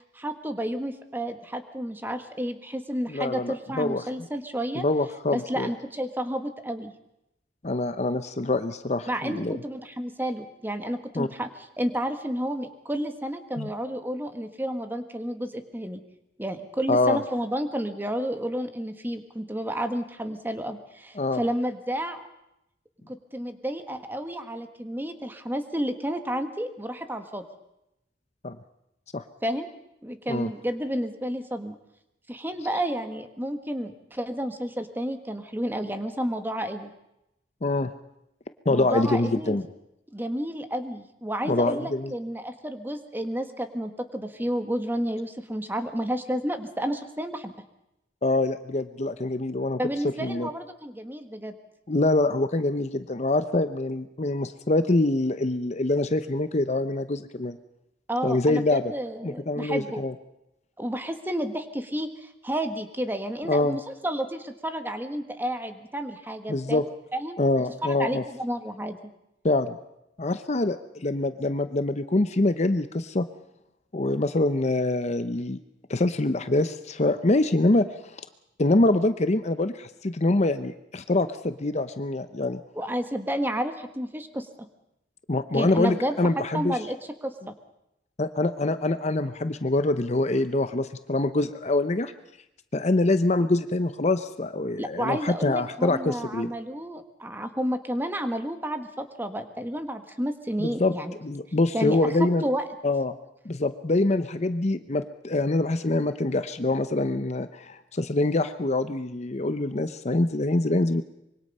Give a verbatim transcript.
حطّوا بيومي ف آآ حطّوا مش عارفة إيه، بحيث إن لا، حاجة لا، لأ، ترفع بوّخ، المسلسل شوية، بوّخ بس خالص لأ، أنا بجد. كنت شايفاه هابط أوي. أنا أنا نفس الرأي الصراحة مع في إني ال كنت متحمسة له، يعني أنا كنت إمم. متح أنت عارف إن هو م كل سنة كانوا يقعدوا يقولوا إن في رمضان كريم الجزء التاني، يعني كل سنة آه. في رمضان كانوا بيقعدوا يقولوا إن في، كنت بابقى قاعدة متحمسة له أوي، آه. فلمّا اتذاع كنت متضايقة أوي على كمية الحماس اللي كانت عندي وراحت على الفاضي. آه، صح. فاهم؟ كان إمم. بجد بالنسبة لي صدمة، في حين بقى يعني ممكن كذا مسلسل تاني كانوا حلوين أوي، يعني مثلًا موضوع عائلي. إمم. موضوع عائلي موضوع جميل عائلي جدًا. جميل أوي، وعايزة موضوع أقول عائلي لك جميل. إن آخر جزء الناس كانت منتقدة فيه وجود رانيا يوسف ومش عارفة وما لهاش لازمة، بس أنا شخصيًا باحبها. آه، لأ بجد، لأ كان جميل، وأنا كنت شايف فبالنسبة لي إن هو إن برضه كان جميل بجد. لا، لا، هو كان جميل جدًا، وعارفة من من المسلسلات ال ال اللي أنا شايف إن ممكن يتعمل منها جزء كمان، يعني آه، زي أنا بجد اللعبة، ممكن يتعمل منه جزء باحبه، كمان. وباحس إن الضحك فيه هادي كده، يعني أنت آه، مسلسل لطيف تتفرج عليه وأنت قاعد بتعمل حاجة بتاكل، بالضبط. فاهم؟ آه، تتفرج آه، عليه آه، كذا مرة عادي. فعلًا. عارفة ل لمّا لمّا لمّا بيكون في مجال للقصة ومثلًا ل تسلسل الأحداث، فماشي، إنما إنما رمضان كريم أنا باقول لِك حسيت إن هم يعني اخترعوا قصة جديدة عشان ي يعني وأنا صدّقني عارف حتى ما فيش قصة، ما ما هو أنا يعني أنا باقول لِك بجد أنا ما حتى ما باحبش لقيتش قصة. أ أنا أنا أنا أنا ما باحبش مجرد اللي هو إيه، اللي هو خلاص مش طالما الجزء الأول نجح، فأنا لازم أعمل جزء تاني وخلاص، و لأ، لو وعايزة حتى أقول لك هاخترع هم قصة جديدة. عملوه ع هم كمان عملوه بعد فترة بقى تقريبًا بعد خمس سنين بالضبط، يعني، بالض بُصّي يعني هو دايمًا أخدتوا وقت. آه، بالضبط، دايمًا الحاجات دي ما بت يعني أنا باحس إن هي ما بتنجحش، اللي هو مثلًا مسلسل ينجح ويقعدوا يقولوا للناس هينزل، هينزل، هينزل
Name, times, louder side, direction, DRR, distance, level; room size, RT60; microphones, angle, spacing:
voice 1, 0.1-4.8 5.3-6.9 9.1-11.5 11.8-16.0 16.4-22.2 23.1-27.4 29.4-29.7 30.0-31.7 32.3-36.9 38.7-39.6 40.1-47.5 49.8-51.5 58.1-60.0 60.8-66.8 67.1-67.4 67.8-69.0 82.7-84.7 85.5-86.9 87.2-87.5 94.8-101.1 101.7-102.6, equal, 10° right, 7 dB, 1.5 m, -31 dB
voice 2, 3.1-4.0 4.7-5.7 7.6-9.6 11.1-11.3 13.6-13.7 16.9-17.2 21.2-21.4 28.4-28.6 29.1-29.2 30.3-30.5 37.6-37.9 38.7-39.6 41.4-42.1 48.2-49.8 50.2-50.5 51.9-57.6 58.2-58.8 59.2-60.1 63.5-63.8 66.5-66.9 67.4-68.2 69.4-69.8 70.2-73.3 73.9-75.6 75.9-77.9 78.6-82.6 85.3-86.8 88.2-92.1 92.7-96.5 100.6-100.9 101.2-102.5 102.8-103.2 103.4-111.0, left 2 dB, 40° left, 10 dB, 0.8 m, -25 dB
25.0 x 23.0 x 5.5 m, 0.86 s
head